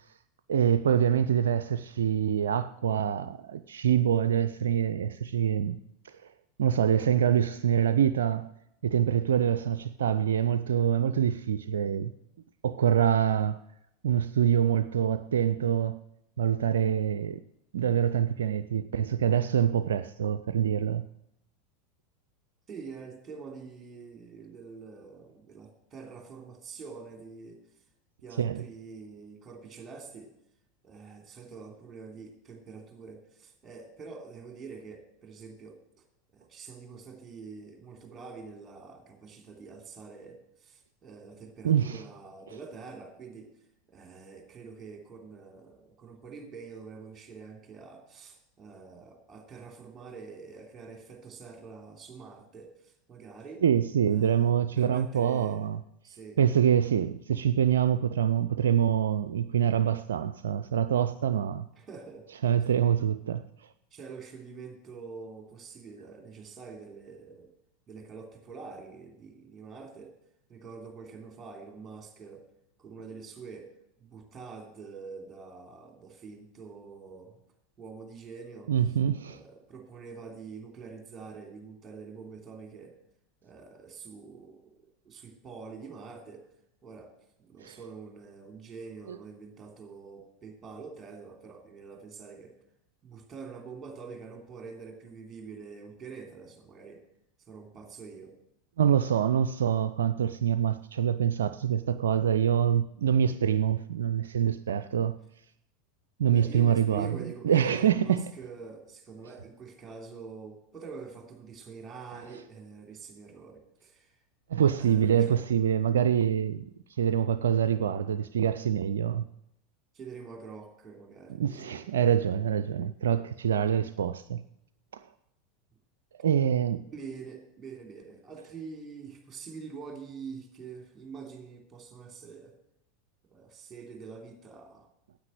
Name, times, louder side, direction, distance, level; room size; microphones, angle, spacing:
voice 1, 0.5-5.8 6.0-6.2 6.6-8.5 8.8-12.1 12.6-13.6 14.0-16.0 16.4-17.4 17.7-21.0 28.4-28.6 41.6-42.0 53.6-55.8 56.4-61.7 62.4-63.4 78.7-79.4 87.6-87.8 98.8-105.2 106.2-108.2 114.5-116.6 117.0-119.2 121.4-124.4 124.9-125.0 126.1-126.9, right 9 dB, 70° right, 0.4 m, -25 dB
voice 2, 22.7-27.6 28.2-30.3 30.8-35.8 36.3-43.5 43.9-53.6 54.1-55.7 56.0-56.4 61.7-62.3 63.9-67.5 67.9-70.1 70.5-72.4 72.8-73.7 74.0-77.4 77.8-82.9 83.4-84.8 85.0-86.5 86.8-87.1 87.4-92.5 93.0-97.0 97.4-98.4 106.3-114.2 114.6-115.5 119.9-121.9 126.9-132.5 133.3-134.9, right 5 dB, 25° right, 3.0 m, -45 dB
9.6 x 8.6 x 7.8 m
figure-of-eight pair, 85°, 0 cm